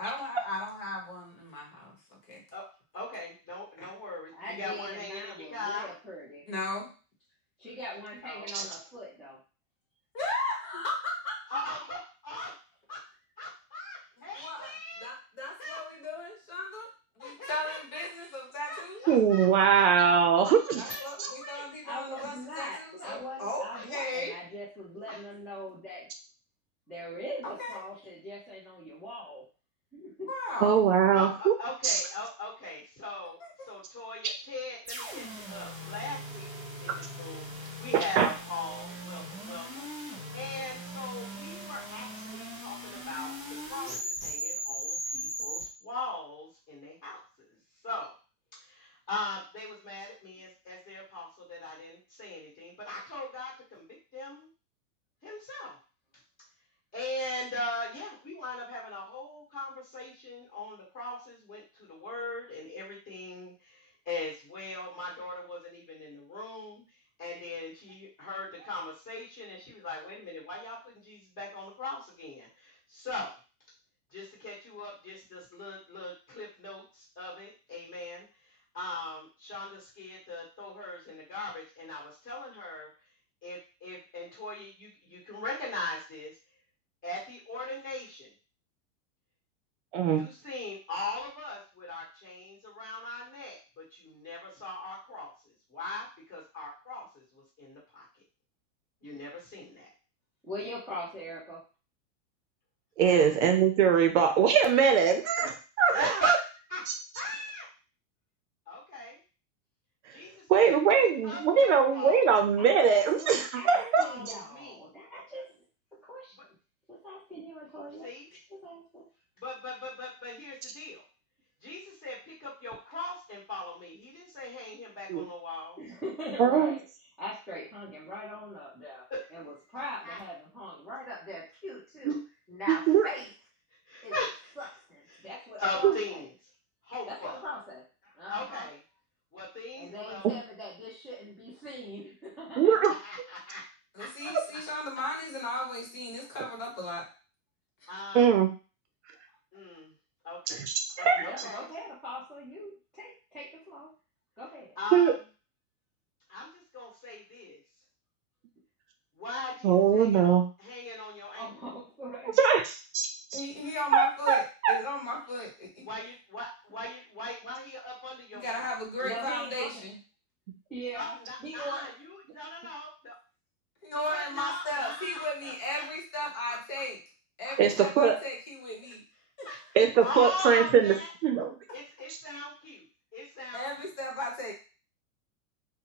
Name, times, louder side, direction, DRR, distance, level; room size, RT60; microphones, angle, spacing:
voice 1, 0.0-2.0 2.3-2.4 3.8-3.9 6.5-6.9 10.1-11.6 14.3-14.7 15.0-16.9 17.2-19.1 20.8-24.3 27.4-27.7 30.3-30.9 33.4-33.5 143.9-147.1 163.3-165.8 168.3-170.0 173.8-177.0 177.4-179.0 183.5-184.5, left 1 dB, 45° left, 0 dB, 1.1 m, -36 dB
voice 2, 2.9-5.9 8.2-8.7 11.5-12.5 12.9-13.0 13.4-15.1 15.6-15.8 17.2-18.1 18.6-20.1 20.6-21.7 23.0-23.1 23.7-23.8 25.1-25.2 31.1-33.4 33.6-39.9 40.3-43.3 43.6-47.2 47.8-48.1 48.7-53.8 54.1-54.5 55.2-55.8 56.9-66.8 67.2-73.3 74.1-78.3 78.7-82.9 83.4-86.3 87.0-88.3 90.0-95.3 95.7-98.0 99.0-99.9 103.0-103.4 105.9-106.4 106.7-106.8 107.1-107.7 108.7-109.2 110.1-112.3 113.7-114.8 118.0-118.3 119.4-121.0 121.6-125.8 129.1-129.2 130.0-130.2 133.9-134.3 135.1-135.3 135.6-136.3 136.8-137.4 138.3-138.8 139.3-140.2 142.9-143.6 144.0-144.3 147.9-148.3 149.5-149.9 150.2-150.4 150.9-151.7 154.8-155.1 156.3-157.6 159.1-161.5 165.8-168.4 170.9-173.1 174.0-175.8 176.5-176.8 177.4-177.9 179.4-179.6 180.0-181.1 181.7-182.9 183.1-183.8, left 2 dB, 20° left, -5 dB, 1.5 m, -40 dB
voice 3, 4.3-6.4 7.6-9.4 21.2-21.3 21.8-26.1 26.9-29.5 29.9-30.3 100.4-101.6 112.6-115.6 116.0-116.6 116.9-118.1 118.6-119.0 125.8-126.8 127.2-132.2 132.5-133.3 134.0-134.1 134.6-136.3 137.1-137.8 138.1-138.7 139.7-142.7 151.2-153.9 154.4-154.8 161.3-162.4 169.0-169.8 170.7-171.9, equal, ahead, -12 dB, 0.5 m, -41 dB
voice 4, 19.1-20.8 30.6-31.5 31.8-32.0 38.2-38.3 89.9-90.2 103.0-106.4 110.5-114.0 125.1-125.2 126.4-126.7 132.0-132.1 132.7-133.1 135.8-135.9 142.6-142.9 144.3-144.4 148.1-148.5 150.5-151.2 154.9-155.1 159.6-160.5 162.4-163.4 163.9-164.4 164.6-164.7 177.6-178.2 179.8-180.9 181.2-181.5, right 7 dB, 60° right, 5 dB, 0.6 m, -22 dB
sound 1, 34.8-45.6, equal, 15° right, 1.2 m, -39 dB
2.6 x 2.1 x 2.9 m, 0.33 s
supercardioid pair, 155°, 40 cm